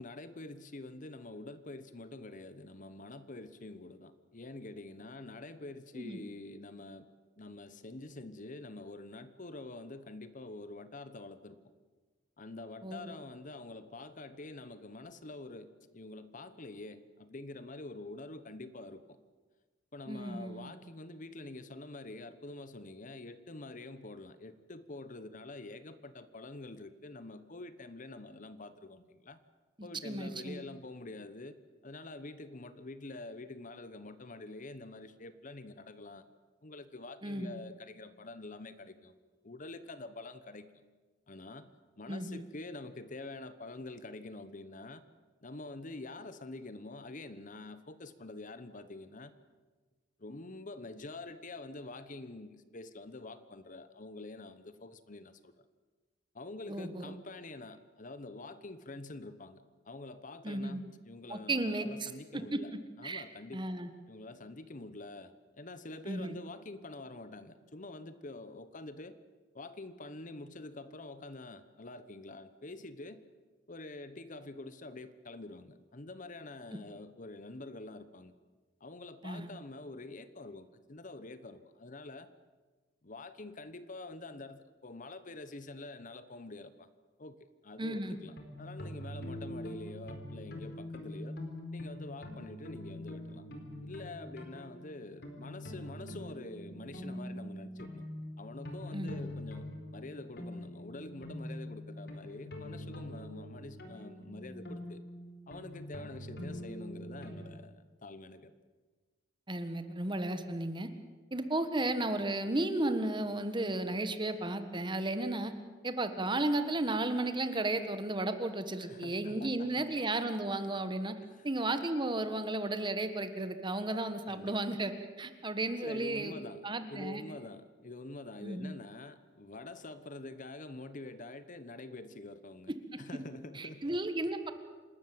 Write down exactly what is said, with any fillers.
நடைப்பயிற்சி வந்து நம்ம உடற்பயிற்சி மட்டும் கிடையாது. நம்ம மனப்பயிற்சியும் கூட தான். ஏன்னு கேட்டீங்கன்னா, நடைப்பயிற்சி ம்ஹ்ம். நம்ம நம்ம செஞ்சு செஞ்சு நம்ம ஒரு நட்புறவ வந்து கண்டிப்பா ஒரு வட்டாரத்த வளர்த்துருப்போம். அந்த ஓ! வட்டாரம் வந்து அவங்கள பார்க்காட்டி நமக்கு மனசுல ஒரு இவங்கள பார்க்கலையே! அப்படிங்கிற மாரி ஒரு உணர்வு கண்டிப்பா இருக்கும். இப்ப நம்ம ம். வாக்கிங் வந்து வீட்ல நீங்க சொன்ன மாரி அற்புதமா சொன்னீங்க. எட்டு மாரியும் போடலாம். எட்டு போடுறதுனால ஏகப்பட்ட பலன்கள் இருக்கு. நம்ம கோவிட் டைம்லயே நம்ம அதெல்லாம் பார்த்துருக்கோம் இல்லைங்களா? கோவிட் நிச்சயமா, டைம்ல நிச்சயமா. வெளியலாம் போ முடியாது. அதனால வீட்டுக்கு மொட்ட வீட்ல வீட்டுக்கு மேல இருக்கிற மொட்டை மாடியிலேயே இந்த மாரி ஷேப்ல நீங்க நடக்கலாம். உங்களுக்கு வாக்கிங்ல ம். கிடைக்கிற பலன் எல்லாமே கிடைக்கும். உடலுக்கு அந்த பலன் கிடைக்கும். ஆனா, ம்ஹ்ம். மனசுக்கு நமக்கு தேவையான பலன்கள் கிடைக்கணும் அப்டின்னா, நம்ம வந்து யார சந்திக்கணுமோ அகைன் நான் ஃபோக்கஸ் பண்றது யாருன்னு பார்த்தீங்கன்னா, ரொம்ப மெஜாரிட்டியா வந்து வாக்கிங் ஸ்பேஸ்ல வந்து வாக் பண்ற அவங்களையே நான் வந்து ஃபோக்கஸ் பண்ணி நான் சொல்றேன். அவங்களுக்கு ஓஹோ! கம்பேனியனா அதாவது இந்த வாக்கிங் ஃபிரெண்ட்ஸ்ன்னு இருப்பாங்க. அவங்கள பார்க்கலன்னா, ம்ஹ்ம். இவங்கள வாக்கிங் நம்மளால மேட்ஸ். சந்திக்க முடியல. ஆமா, ஆ. கண்டிப்பா. இவங்கள சந்திக்க முடியல. ஏன்னா சில பேர் ம்ஹ்ம். வந்து வாக்கிங் பண்ண வரமாட்டாங்க. சும்மா வந்து ப உட்காந்துட்டு வாக்கிங் பண்ணி முடிச்சதுக்கப்புறம் உட்காந்து, "ஆ நல்லா இருக்கீங்களான்னு?" பேசிட்டு ஒரு டீ, காஃபி குடிச்சுட்டு அப்படியே கிளம்பிருவாங்க. அந்த மாரியான ஒரு நண்பர்கள்லாம் இருப்பாங்க. அவங்கள ஆ. பார்க்காம ஒரு ஏக்கம் இருக்கும். சின்னதா ஒரு ஏக்கம் இருக்கும். அதனால வாக்கிங் கண்டிப்பா வந்து அந்த இடத்து இப்போ மழை பெய்ற சீசன்ல என்னால போ முடியாதுப்பா. ஓகே. அது ம்ஹ்ம். ஒத்துக்கலாம். அதனால நீங்க மேல மொட்டை மாடியிலயோ, இல்ல எங்கேயோ பக்கத்திலயோ நீங்க வந்து வாக் பண்ணிட்டு நீங்க வந்து விட்டுறலாம். இல்ல அப்டின்னா வந்து மனசு மனசும் ஒரு மனுஷன மாரி நம்ம நெனச்சுக்கணும். அவனுக்கும் வந்து ம். கொஞ்சம் மரியாதை குடுக்கணும் நம்ம. உடலுக்கு மட்டும் மரியாதை குடுக்குற மாரி, மனசுக்கும் ம ம மனிஷ் அ மரியாதை குடுத்து, அவனுக்கு தேவையான விஷயத்தையும் செய்யணுங்கிறது தான் என்னோட தாழ்மையான கருத்து. அருமை. ரொம்ப அழகா சொன்னீங்க. இது போக நான் ஒரு மீம் ஒண்ணு வந்து நகைச்சுவையா பார்த்தேன். அதுல என்னன்னா, "ஏப்பா காலங்காத்தால நாலு மணிக்கெல்லாம் கடைய தொறந்து வடை போட்டு வச்சுட்டுருக்கியே, இங்க இந்த நேரத்துல யார் வந்து வாங்குவா?" அப்படின்னா, "இங்க வாக்கிங் போக வருவாங்கல்ல உடல் எடைய குறைக்கிறதுக்கு, அவங்க தான் வந்து கண்டிப்பா. சாப்பிடுவாங்க." அப்படின்னு இல்ல இது சொல்லி உண்மதான். இது பார்த்தேன். உண்மதான். இது உண்மதான். இது ம்ஹ்ம். என்னன்னா, வடை சாப்பிடுறதுக்காக மோட்டிவேட் ஆயிட்டு நடைப்பயிற்சிக்கு வர்றவங்க. இதெல்லாம் என்ன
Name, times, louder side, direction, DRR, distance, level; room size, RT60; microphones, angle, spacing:
voice 1, 0.0-7.1 7.4-11.6 12.4-19.2 19.9-29.4 29.8-31.5 31.8-36.2 36.6-39.1 39.4-40.7 41.3-41.7 42.0-45.0 45.4-49.3 50.2-55.5 56.3-62.7 63.0-63.8 64.1-69.2 69.5-73.2 73.7-78.3 78.8-82.3 83.0-86.9 87.2-91.4 91.7-93.4 93.8-98.0 98.4-105.0 105.5-108.5 118.7-119.9 121.2-121.5 124.3-124.7 125.8-132.7 133.0-134.0, left 2 dB, 45° left, 13 dB, 1.1 m, -46 dB
voice 2, 12.8-13.1 20.1-20.7 29.8-30.7 37.2-37.6 42.1-42.4 56.7-57.1 60.4-60.8 61.3-62.6 63.0-63.2 63.5-63.9 66.1-66.3 79.2-79.5 87.8-88.1 98.9-99.2 109.5-110.9 111.3-115.5 115.8-121.2 121.4-124.9 125.2-126.3 126.6-127.2 128.4-128.7 132.7-132.8 133.5-134.5, right 2 dB, 25° right, 9 dB, 1.5 m, -34 dB
sound 1, 88.1-107.4, left 1 dB, 60° left, 4.2 m, -44 dB
27.0 x 13.0 x 9.4 m, 1.3 s
head